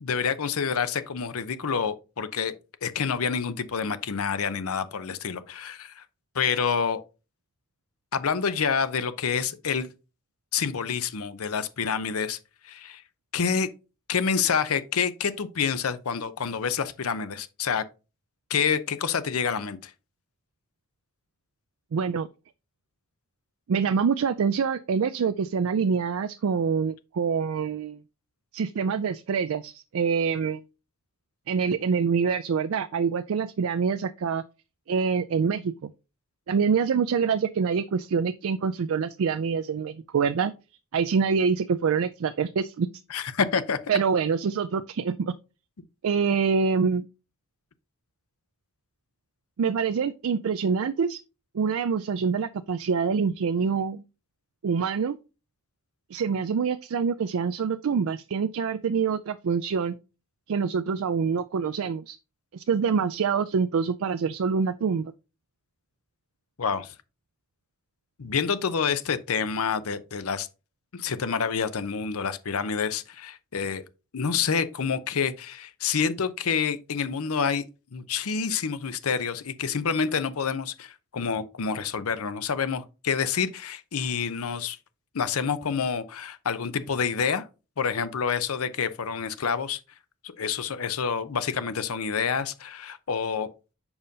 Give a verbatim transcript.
debería considerarse como ridículo porque es que no había ningún tipo de maquinaria ni nada por el estilo. Pero hablando ya de lo que es el simbolismo de las pirámides, ¿qué, qué mensaje, qué, qué tú piensas cuando, cuando ves las pirámides? O sea, ¿qué, qué cosa te llega a la mente? Bueno, me llama mucho la atención el hecho de que estén alineadas con, con sistemas de estrellas em, en el, en el universo, ¿verdad? Al igual que las pirámides acá en, en México. También me hace mucha gracia que nadie cuestione quién construyó las pirámides en México, ¿verdad? Ahí sí nadie dice que fueron extraterrestres. Pero bueno, eso es otro tema. Em, me parecen impresionantes, una demostración de la capacidad del ingenio humano, y se me hace muy extraño que sean solo tumbas. Tienen que haber tenido otra función que nosotros aún no conocemos. Es que es demasiado ostentoso para ser solo una tumba. Wow. Viendo todo este tema de, de las siete maravillas del mundo, las pirámides, eh, no sé, como que siento que en el mundo hay muchísimos misterios y que simplemente no podemos como, como resolverlo, no sabemos qué decir y nos hacemos como algún tipo de idea. Por ejemplo, eso de que fueron esclavos, eso, eso básicamente son ideas, o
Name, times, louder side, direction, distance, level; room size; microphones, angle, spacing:
voice 1, 0.0-2.5 2.8-6.0 6.3-7.0 8.1-9.9 10.5-12.4 12.6-13.0 13.3-13.7 14.1-17.8 18.5-19.9 43.1-43.8 66.6-66.9 68.2-70.5 70.9-73.8 74.1-77.6 77.9-84.8 85.1-87.5 87.8-89.8 90.2-93.5, left 6 dB, 75° left, 0.6 m, -28 dB
voice 2, 21.9-22.3 23.7-28.0 28.5-30.6 31.5-34.4 34.9-35.9 36.5-40.5 40.9-42.9 43.9-45.3 46.0-47.1 49.6-51.2 51.5-54.0 54.6-55.2 56.1-59.9 60.5-62.2 62.5-65.1, right 6 dB, 70° right, 0.4 m, -25 dB
7.1 x 5.2 x 2.7 m
head